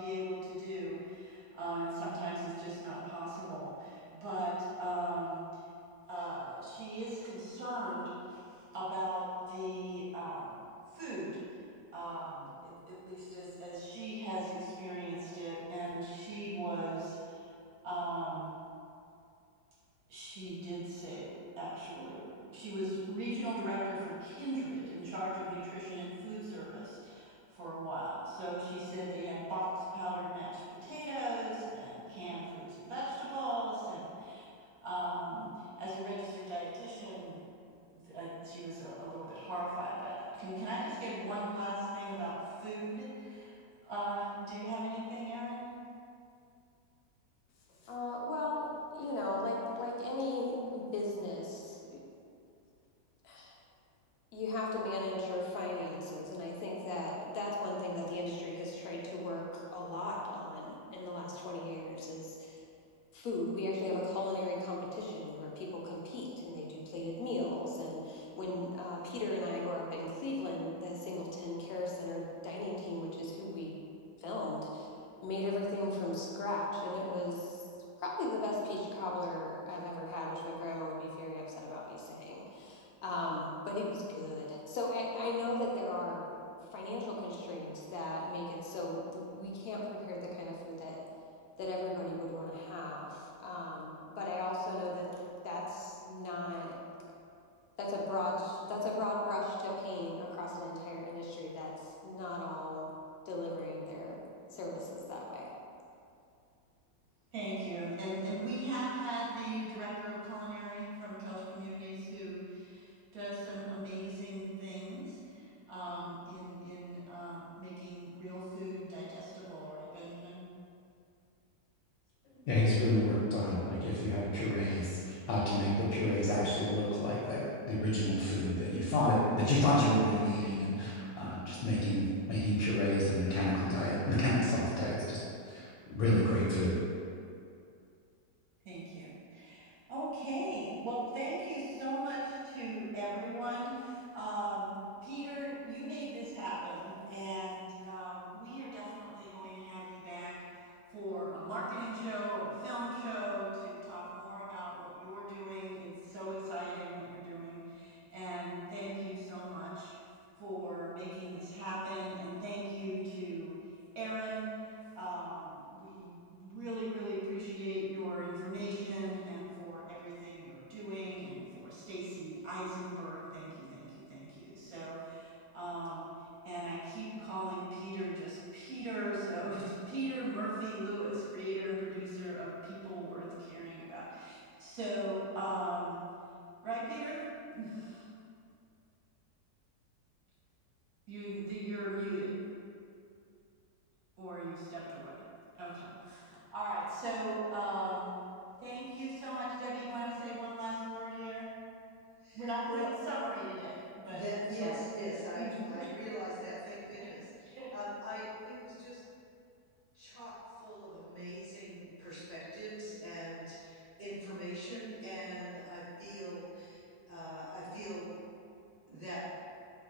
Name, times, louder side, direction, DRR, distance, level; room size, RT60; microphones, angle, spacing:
voice 1, 0.0-5.6 6.1-10.6 10.9-11.6 11.9-17.5 17.8-18.5 20.1-34.5 34.8-37.4 38.0-43.5 43.8-45.7 107.3-120.4 138.6-144.8 145.0-159.9 160.4-186.0 186.6-187.2 187.5-188.1 191.1-192.3 194.2-195.1 195.6-198.1 198.6-201.5 202.3-204.2 204.6-204.7 205.3-205.9 207.0-207.1 207.6-207.7, right 1 dB, 60° right, -8 dB, 1.1 m, -39 dB
voice 2, 47.8-52.0 53.2-53.5 54.3-62.6 63.1-73.8 74.2-74.9 75.2-77.6 78.0-86.3 86.7-91.0 91.6-96.8 97.8-102.9 103.3-104.2 104.5-105.5, left 2 dB, 70° left, -2 dB, 0.9 m, -37 dB
voice 3, 122.5-135.2 135.4-136.8, left 1 dB, 85° left, -7 dB, 1.3 m, -30 dB
voice 4, 202.2-202.9 204.1-209.0 209.9-216.8 217.1-218.1 218.9-219.2, equal, 40° right, -13 dB, 0.5 m, -42 dB
2.9 x 2.2 x 3.6 m, 2.4 s
omnidirectional pair, 1.9 m